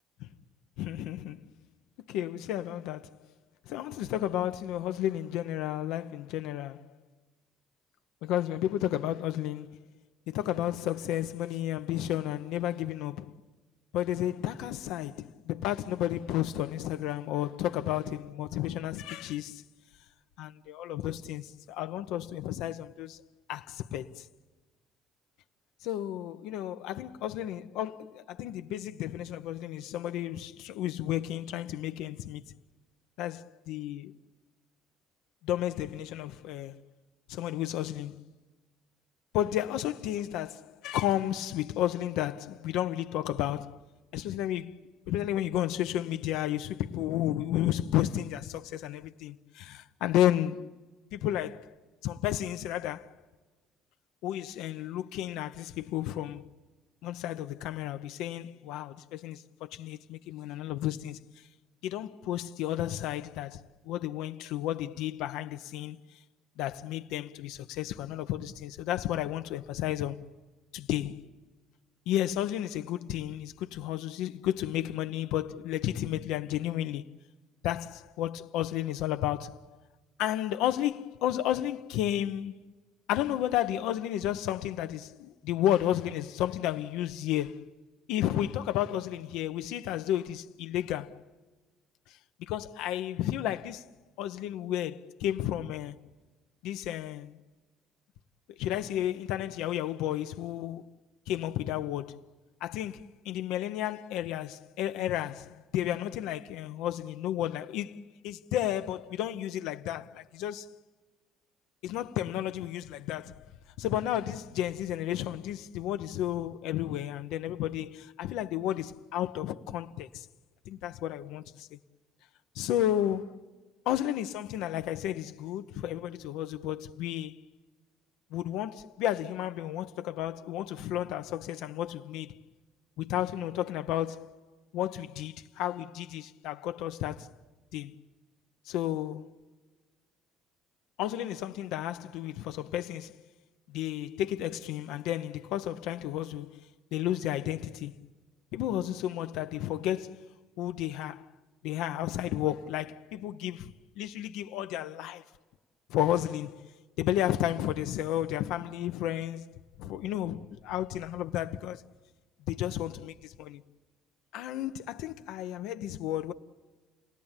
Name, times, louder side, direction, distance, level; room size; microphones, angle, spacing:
voice 1, 0.8-1.5 2.0-3.3 3.7-6.9 8.2-9.8 10.3-13.3 13.9-19.6 20.7-21.4 21.8-23.2 23.5-24.3 25.8-32.4 33.2-34.1 35.4-36.8 37.3-38.2 39.3-43.8 44.1-44.8 45.1-50.7 51.1-51.7 52.0-53.2 54.2-56.5 57.0-61.2 61.8-66.0 66.6-70.2 70.7-71.2 72.1-77.0 77.6-79.6 80.2-82.6 83.1-87.7 88.1-91.1 92.1-93.9 94.2-96.0 96.6-97.4 98.5-100.9 101.3-102.2 102.6-110.7 111.8-113.4 113.8-120.3 120.7-121.8 122.5-123.4 123.9-127.4 128.3-132.4 133.0-134.3 134.7-137.3 137.7-137.9 138.7-139.3 141.0-143.2 143.7-146.6 146.9-148.0 148.5-151.3 151.6-155.2 155.9-156.7 157.0-161.8 162.5-163.6 164.3-166.3, left 12 dB, 85° left, 0.8 m, -32 dB
30.0 x 18.0 x 9.0 m
cardioid pair, 135°, 0 cm